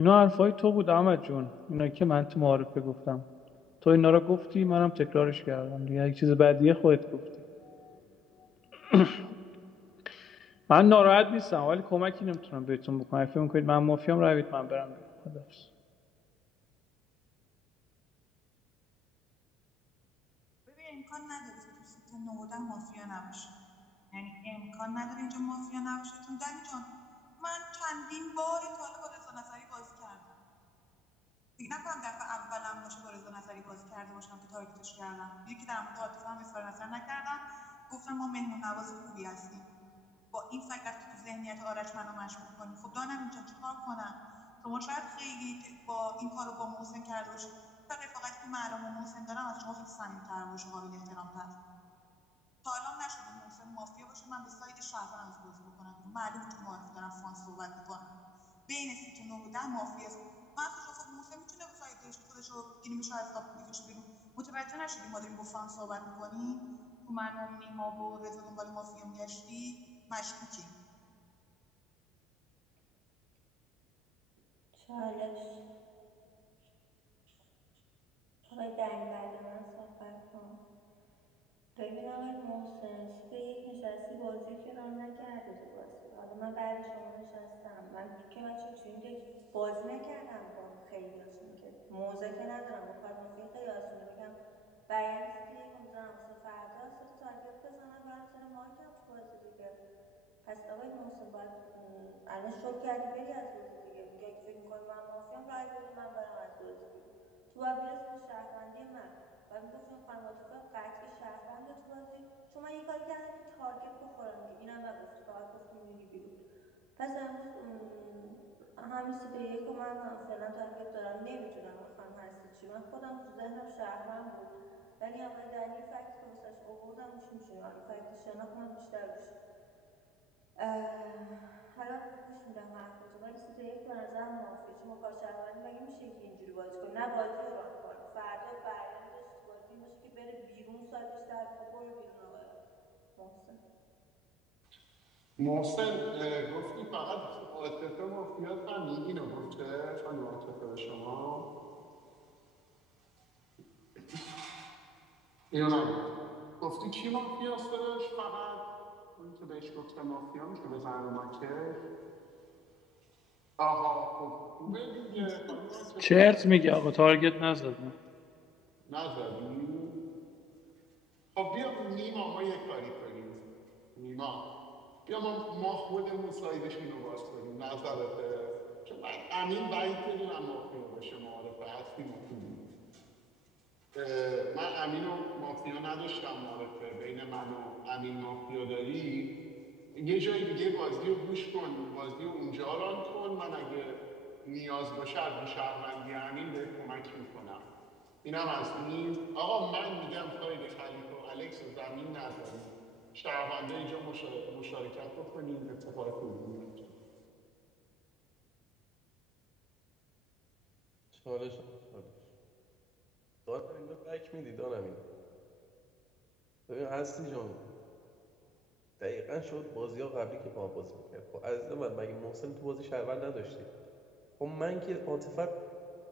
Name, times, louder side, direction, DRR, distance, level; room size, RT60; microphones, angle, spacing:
voice 1, 0.0-3.2 3.9-7.0 8.8-9.3 10.1-10.3 10.7-14.9 15.3-15.4 164.7-164.8 165.2-165.3 166.0-167.9, left 8 dB, 45° left, 16 dB, 0.3 m, -25 dB
voice 2, 20.7-23.5 24.1-26.8 27.4-30.4 31.6-37.4 37.9-39.7 40.3-44.2 44.6-47.5 47.9-51.5 52.6-58.1 58.7-60.1 60.6-64.0 64.4-66.6 67.1-69.7 70.1-70.7, left 2 dB, 20° left, 2 dB, 1.8 m, -43 dB
voice 3, 74.8-75.6 78.4-80.6 81.8-89.1 89.5-94.3 94.9-96.9 97.2-99.7 100.4-101.5 101.7-107.0 107.5-109.1 109.5-112.2 112.5-113.9 114.2-115.4 115.7-116.3 117.0-118.5 118.8-124.5 125.0-129.1 130.6-142.5 143.2-143.6, right 4 dB, 80° right, 0 dB, 2.0 m, -44 dB
voice 4, 145.4-151.4 153.9-154.8 155.4-156.0 156.6-158.6 159.2-161.7 163.6-164.3 164.6-166.4 168.8-169.9 171.4-173.3 174.0-174.4 175.1-178.5 178.9-182.6 182.9-183.0 183.9-189.2 189.9-194.0 194.4-197.6 198.2-202.7 203.1-206.7, right 4 dB, 65° right, -2 dB, 3.0 m, -37 dB
voice 5, 211.3-212.0 213.5-215.0 216.7-217.6 219.0-223.5 224.4-225.5, right 2 dB, 15° right, 5 dB, 1.2 m, -39 dB
21.5 x 12.0 x 4.1 m, 2.7 s
hypercardioid pair, 75°, 0 cm